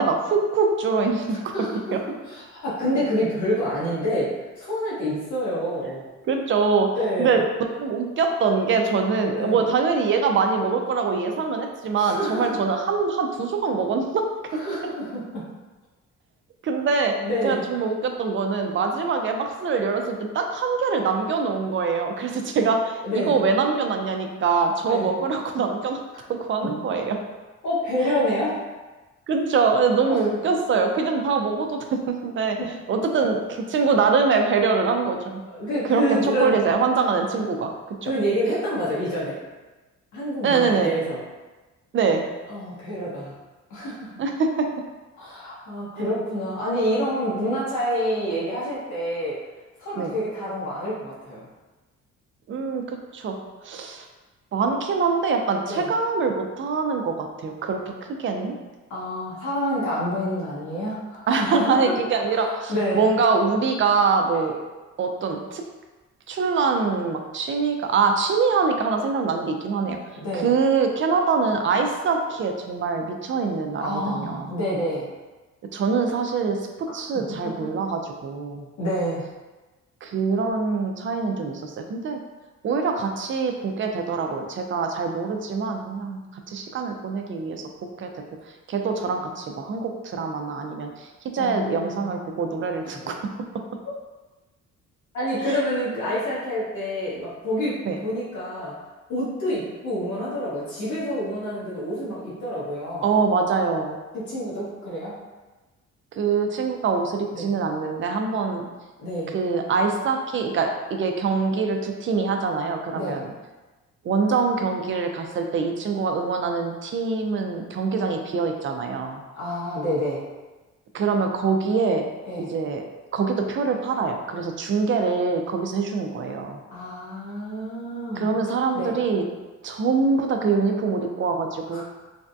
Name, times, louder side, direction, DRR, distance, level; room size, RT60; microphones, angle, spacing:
voice 1, 0.0-1.5 1.9-2.0 6.2-6.9 7.2-7.4 7.8-14.2 14.5-14.6 16.6-17.1 17.4-26.0 26.3-27.2 29.3-32.6 32.9-35.4 35.8-38.1 40.4-40.9 41.9-42.2 44.2-44.7 46.0-46.1 50.0-50.1 52.5-53.4 53.6-54.1 54.5-57.9 58.2-58.6 61.3-64.5 65.0-65.6 66.3-70.0 70.3-74.5 75.7-78.7 80.0-82.2 82.6-88.1 88.7-93.3 95.5-95.6 97.8-98.0 103.0-104.0 106.1-108.7 109.3-113.3 114.0-119.2 120.9-122.0 122.4-122.8 123.1-126.6 128.1-129.2 129.6-131.8, right 5 dB, 40° right, 4 dB, 0.4 m, -24 dB
voice 2, 1.5-6.0 7.0-7.4 9.3-9.6 12.0-12.6 14.6-15.5 17.2-17.6 23.0-23.3 24.9-25.1 26.6-26.7 27.6-28.6 32.6-32.7 35.5-36.6 38.0-39.4 40.1-41.2 42.5-43.3 43.7-44.1 45.2-49.4 49.8-51.4 55.7-55.8 58.9-61.9 62.3-63.0 70.2-70.5 73.8-75.1 77.1-77.2 78.8-79.2 91.3-92.1 93.0-93.1 95.1-98.7 99.1-103.1 104.1-105.1 107.3-107.5 109.0-109.3 112.9-113.2 119.3-120.2 122.3-122.5 126.7-128.3 128.7-128.9 131.7-131.8, equal, 70° left, -8 dB, 1.2 m, -27 dB
3.4 x 2.2 x 2.6 m, 1.2 s
cardioid pair, 90°, 30 cm